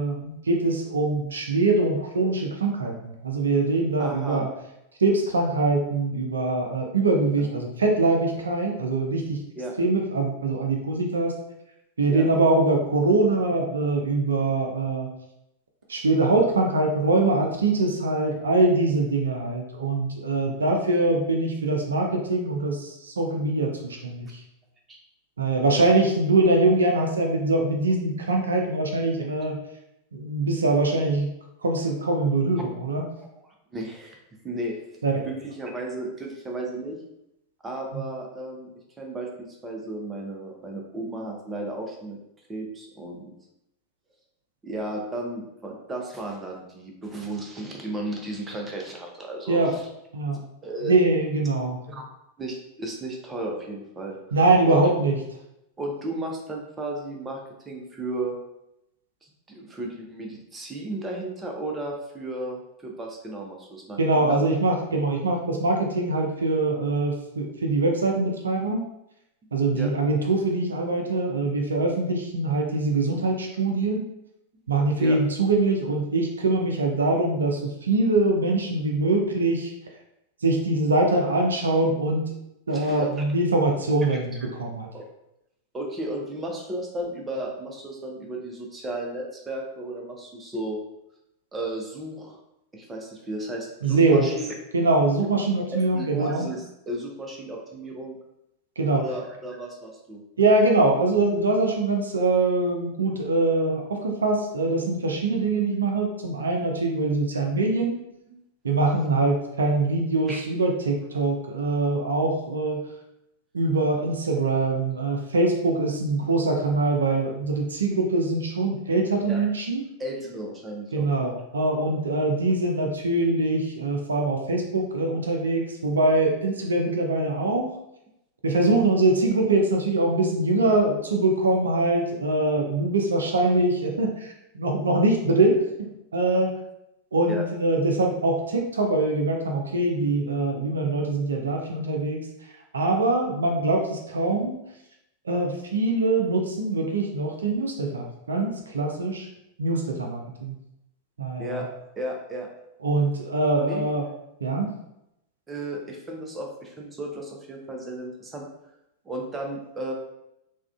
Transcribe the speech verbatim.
geht es um schwere und chronische Krankheiten. Also, wir reden da Aha. über Krebskrankheiten, über, äh, Übergewicht, also Fettleibigkeit, also richtig Ja. extreme, also also Adipositas. Wir reden Ja. aber auch über Corona, äh, über, äh, schwere Hautkrankheiten, Rheuma, Arthritis halt, all diese Dinge halt. Und, äh, dafür bin ich für das Marketing und das Social Media zuständig. Äh, wahrscheinlich du in deinen jungen Jahren hast ja mit so mit diesen Krankheiten wahrscheinlich, äh bist da wahrscheinlich kommst du kaum in Berührung, oder? Ne, ne, Ja. glücklicherweise glücklicherweise nicht. Mhm. Aber, ähm, ich kenne beispielsweise meine meine Oma hatte leider auch schon Krebs und ja, dann wa das waren dann die Berührungspunkte, die man mit diesen Krankheiten hatte. Also, Ja, ja. äh, Ne, genau. nicht ist nicht toll auf jeden Fall. Nein, Und überhaupt nicht. und du machst dann quasi Marketing für d d für die Medizin dahinter oder für für was genau machst du das Genau, Marketing also dann? ich mache genau, ich mache das Marketing halt für, äh für für die Webseitenbetreiber, also Ja. die Agentur, für die ich arbeite. Äh, wir veröffentlichen halt diese Gesundheitsstudien, machen die für Ja. jeden zugänglich und ich kümmere mich halt darum, dass so viele Menschen wie möglich sich diese Seite anschauen und, äh, Ja. die Informationen bekommen halt. Okay, und wie machst du das dann? Über machst du das dann über die sozialen Netzwerke oder machst du's so, äh, Such ich weiß nicht, wie das heißt, SEO, Suchmaschinen genau, Suchmaschinenoptimierung, SEO, genau. dieses, äh, Suchmaschinenoptimierung Genau. oder oder was machst du? Ja, genau. Also, du hast das schon ganz, äh, gut, äh, aufgefasst. Äh, das sind verschiedene Dinge, die ich mache. Zum einen natürlich über die sozialen Medien. Wir machen halt kleine Videos über TikTok, äh, auch, äh, über Instagram. Äh, Facebook ist 'n großer Kanal, weil unsere Zielgruppe sind schon ältere Ja, Menschen. Ältere wahrscheinlich auch, ja. Genau. Äh, und, äh, die sind natürlich, äh, vor allem auf Facebook, äh, unterwegs, wobei Instagram mittlerweile auch. Wir versuchen unsere Zielgruppe jetzt natürlich auch 'n bisschen jünger zu bekommen halt. Äh, du bist wahrscheinlich noch noch nicht drin. Äh, Ja. und, äh, deshalb auch TikTok, weil wir gemerkt haben, okay, die, äh, jüngeren Leute sind ja da viel unterwegs. Aber man glaubt es kaum, äh, viele nutzen wirklich noch den Newsletter. Ganz klassisch Newsletter-Marketing. Ja, Ja, ja. ja, ja. Und, äh, Ne. äh ja? Äh, ich finde das auf ich finde so etwas auf jeden Fall sehr, sehr interessant. Und dann, äh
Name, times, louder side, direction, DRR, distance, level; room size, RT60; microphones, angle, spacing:
voice 1, 0.0-4.5 5.0-9.4 9.8-11.3 12.0-15.1 15.9-24.4 25.4-29.6 30.1-31.3 31.6-33.0 35.0-35.3 37.9-38.0 49.5-49.7 50.1-50.4 50.8-51.8 54.3-55.2 64.0-68.8 69.5-74.0 74.7-79.7 80.4-82.3 82.7-84.9 93.8-94.3 94.7-96.5 98.8-99.0 100.4-108.0 108.6-112.8 113.5-119.8 120.9-127.7 128.4-135.6 136.1-136.5 137.1-142.2 142.7-144.6 145.3-149.3 149.6-150.5 151.2-151.6 152.8-154.1 154.4-154.7, right 2 dB, 70° right, 2 dB, 0.4 m, -23 dB
voice 2, 4.0-4.5 7.4-7.5 9.6-9.7 12.1-12.3 24.9-25.0 33.7-34.2 34.4-34.8 35.2-37.0 37.6-38.7 39.0-42.2 42.5-43.3 44.6-49.8 50.6-50.9 51.9-52.0 52.4-54.2 54.7-54.8 55.8-57.4 57.7-58.4 59.5-64.4 69.4-69.9 75.0-75.2 82.7-83.1 84.1-84.5 84.9-85.1 85.7-90.8 91.5-92.4 92.7-94.5 95.7-98.2 98.9-100.2 105.7-105.8 108.3-108.4 110.3-110.4 119.3-119.5 120.0-121.4 137.3-137.5 151.4-151.7 152.0-152.5 153.6-153.9 155.5-158.5 159.0-159.9, right 1 dB, 15° right, 1 dB, 0.5 m, -34 dB
3.5 x 2.2 x 2.3 m, 0.84 s
figure-of-eight pair, 90°, 0 cm